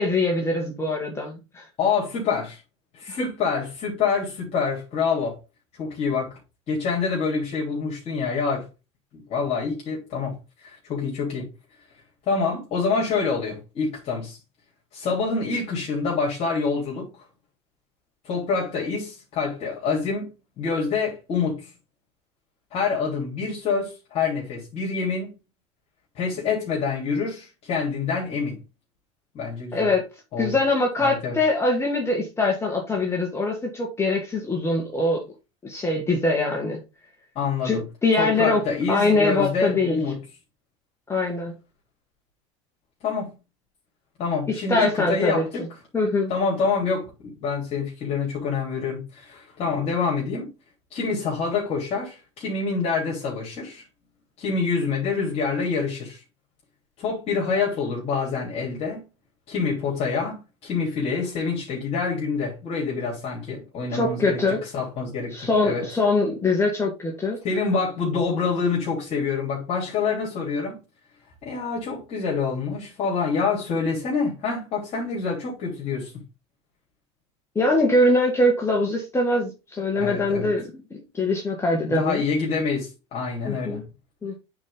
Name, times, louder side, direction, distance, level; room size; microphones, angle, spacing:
voice 1, 0.0-1.7 3.1-3.2 29.7-30.0 30.4-35.3 35.6-36.8 37.6-38.6 38.9-40.0 41.1-41.5 44.5-45.4 45.9-46.3 63.9-64.6 65.3-67.4 77.6-82.2 83.5-83.8 84.2-84.4, left 2 dB, 20° left, 1.8 m, -23 dB
voice 2, 1.8-2.6 2.9-5.4 5.8-6.4 6.7-8.7 9.1-11.5 12.3-14.4 14.9-17.1 18.2-20.3 20.6-21.7 22.7-25.3 26.2-28.6 29.4-29.9 30.3-30.5 31.0-31.4 37.4-37.8 38.2-40.2 43.0-43.3 44.2-45.6 46.3-50.5 50.9-53.9 54.4-56.2 57.0-59.1 59.5-65.9 67.4-70.8 71.4-76.1 80.0-80.5 81.9-83.8, left 5 dB, 45° left, 3.4 m, -26 dB
8.8 x 4.4 x 3.6 m
supercardioid pair, 105°, 14 cm